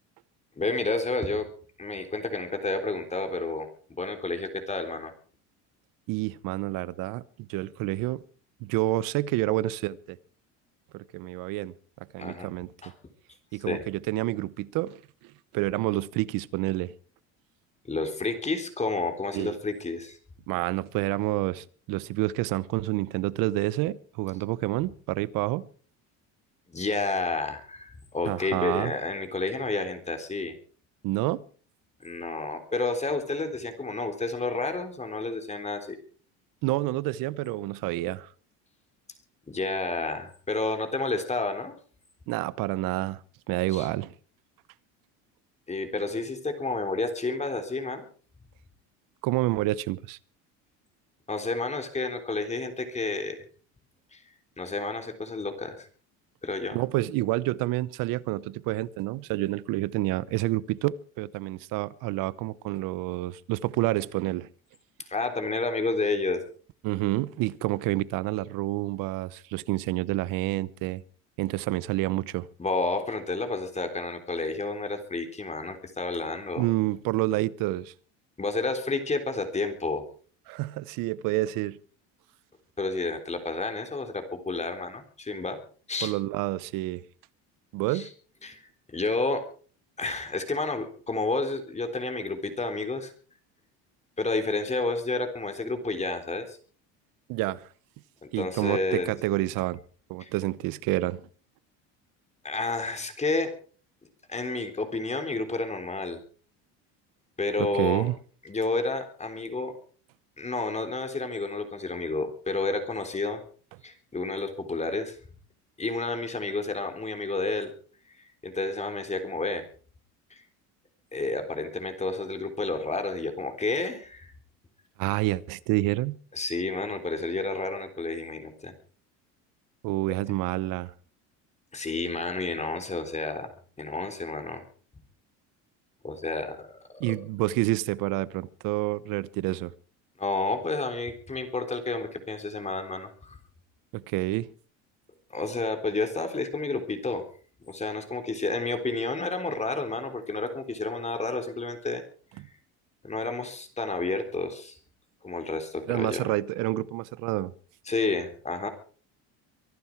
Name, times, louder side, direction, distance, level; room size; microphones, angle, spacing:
voice 1, 0.6-1.5 1.8-3.7 4.0-5.1 12.2-12.5 12.8-12.9 13.6-13.8 17.9-20.2 26.7-30.6 32.0-36.0 39.5-41.7 43.7-43.9 45.7-48.1 51.3-53.4 54.1-54.2 54.6-55.9 56.4-56.8 65.1-66.4 72.6-76.6 78.4-80.0 82.8-85.6 85.9-86.1 87.9-88.1 88.4-88.6 88.9-89.4 90.0-93.1 94.2-96.6 98.4-99.1 100.2-100.3 102.4-103.5 104.3-106.2 107.4-108.1 108.4-109.7 110.4-113.4 113.8-115.2 115.8-117.7 118.2-119.6 120.3-120.4 121.1-124.3 126.3-128.7 131.7-133.5 133.8-134.6 136.0-137.2 140.2-143.4 145.3-147.2 147.6-152.0 153.0-154.8 155.2-156.2 157.9-158.7, left 3 dB, 20° left, 3.6 m, -30 dB
voice 2, 6.1-8.2 8.6-10.2 10.9-11.7 12.1-12.7 13.5-15.0 15.5-16.9 19.3-19.6 20.5-25.7 28.3-28.9 31.0-31.4 36.6-38.3 42.3-43.2 43.5-44.1 49.2-50.2 56.7-64.5 66.8-71.0 71.4-72.5 76.6-77.9 80.5-81.8 86.0-87.0 87.7-88.1 97.3-97.7 98.3-99.8 100.1-101.2 107.6-108.1 125.0-126.2 129.8-130.9 137.0-139.7 143.9-144.5 155.9-157.5, right 17 dB, 65° right, 0.9 m, -28 dB
24.0 x 11.5 x 4.7 m
supercardioid pair, 105°, 36 cm